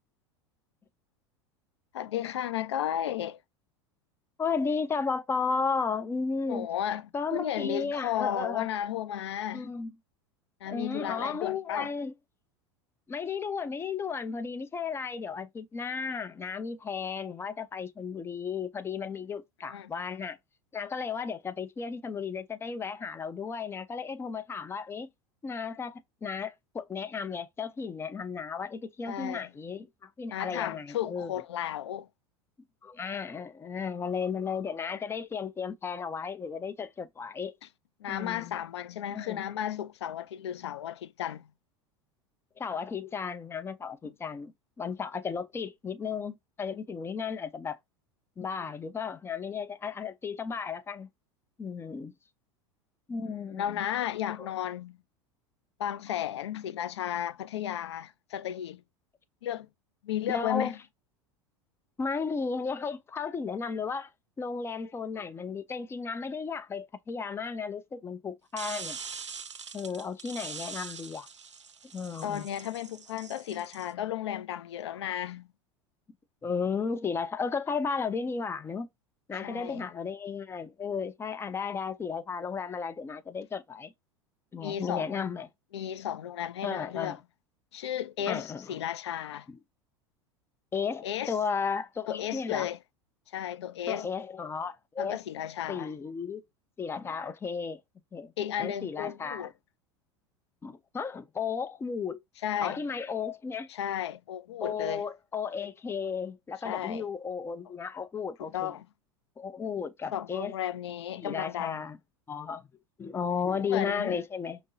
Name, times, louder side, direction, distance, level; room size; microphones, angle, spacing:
voice 1, 1.9-3.4 6.5-9.7 10.6-11.9 19.7-19.9 29.1-29.5 30.3-32.1 38.0-41.5 53.4-55.0 55.8-58.8 59.4-59.7 60.0-60.8 72.2-75.5 79.4-79.9 84.6-85.2 85.7-87.2 87.7-89.5 91.0-91.4 92.1-92.8 93.3-94.1 95.0-95.9 98.4-99.5 102.4-102.8 103.7-105.1 106.6-107.1 108.4-108.9 110.1-111.8 113.7-114.2, left 11 dB, 70° left, 0.4 m, -34 dB
voice 2, 4.4-6.7 7.1-8.7 9.5-9.9 10.7-12.1 13.1-20.4 20.7-25.1 25.4-31.3 32.8-37.5 38.1-38.5 39.1-39.4 42.6-47.8 48.4-51.1 51.6-52.1 53.1-53.8 54.4-54.5 60.3-60.7 62.0-64.1 64.4-69.0 69.7-71.3 71.9-72.5 76.4-78.9 79.3-83.9 84.5-85.5 86.6-87.2 88.2-88.8 89.5-89.6 90.7-92.7 93.9-95.2 95.7-96.4 96.8-97.8 98.1-98.3 98.6-99.5 100.6-102.2 102.6-103.7 104.6-108.7 109.4-110.5 111.2-112.0 112.3-112.6 113.0-114.6, left 5 dB, 15° left, 0.5 m, -34 dB
sound 1, 68.6-73.9, right 6 dB, 85° right, 0.4 m, -43 dB
5.2 x 2.0 x 2.6 m
figure-of-eight pair, 80°, 15 cm